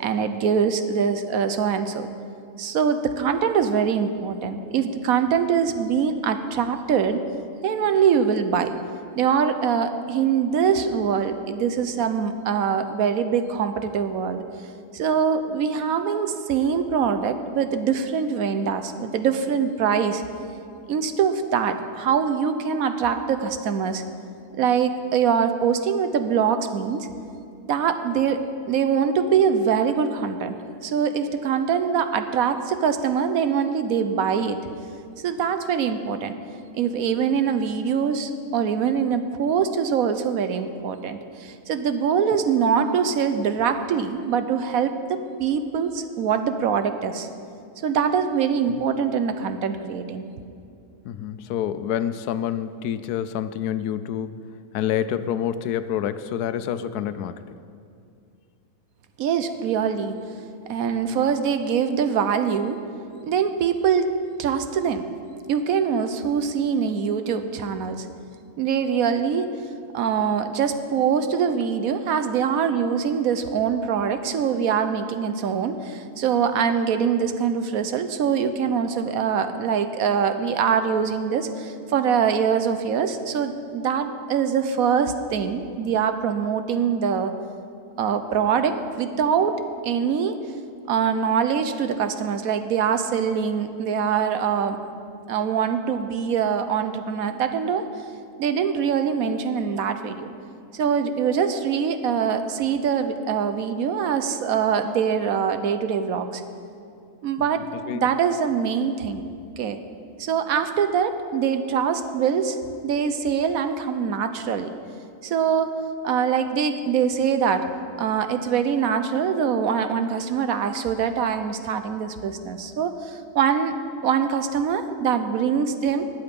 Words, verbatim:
and it gives this uh, so and so. So the content is very important. If the content is being attracted, then only you will buy. They are uh, in this world, this is some uh, very big competitive world. So we having same product with different vendors with a different price. Instead of that, how you can attract the customers, like you are posting with the blogs means that they they want to be a very good content. So if the content that attracts the customer, then only they buy it. So that's very important. If even in a videos or even in a post is also very important. So the goal is not to sell directly, but to help the people's what the product is. So that is very important in the content creating. Mhm. So when someone teaches something on YouTube and later promotes their product, so that is also content marketing. Yes, really. And first they give the value, then people trust them. You can also see in a YouTube channels, they really uh, just post the video as they are using this own product. So we are making its own. So I'm getting this kind of result. So you can also uh, like uh, we are using this for uh, years of years. So that is the first thing they are promoting the uh, product without any uh, knowledge to the customers. Like they are selling, they are. Uh, uh, want to be a entrepreneur, that and all they didn't really mention in that video. So you just re, uh, see the uh, video as uh, their uh, day-to-day vlogs, but Okay. that is the main thing. Okay, so after that they trust builds, they sell and come naturally. So uh, like they, they say that uh, it's very natural. The one, one customer asked so that I am starting this business. So one one customer that brings them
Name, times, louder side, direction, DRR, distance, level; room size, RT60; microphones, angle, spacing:
voice 1, 0.0-2.1 2.6-7.2 7.6-8.7 9.2-14.4 14.9-20.2 20.9-24.0 24.6-27.1 27.7-28.4 28.7-30.6 30.8-34.6 35.2-36.4 36.7-47.3 47.8-50.2 59.2-60.2 60.7-62.8 63.2-64.1 64.4-65.0 65.5-68.1 68.6-69.5 69.9-87.3 88.0-89.6 89.8-90.4 90.9-94.8 95.3-97.8 98.4-100.3 100.7-106.4 107.2-107.6 107.9-109.3 109.6-109.8 110.2-112.6 112.8-114.7 115.2-115.7 116.0-117.7 118.0-123.7 124.0-126.0, right 7 dB, 70° right, 9 dB, 1.1 m, -23 dB
voice 2, 51.0-54.4 54.7-57.4 107.5-108.2, left 10 dB, 85° left, 12 dB, 1.1 m, -28 dB
19.0 x 7.8 x 5.2 m, 2.5 s
omnidirectional pair, 1.6 m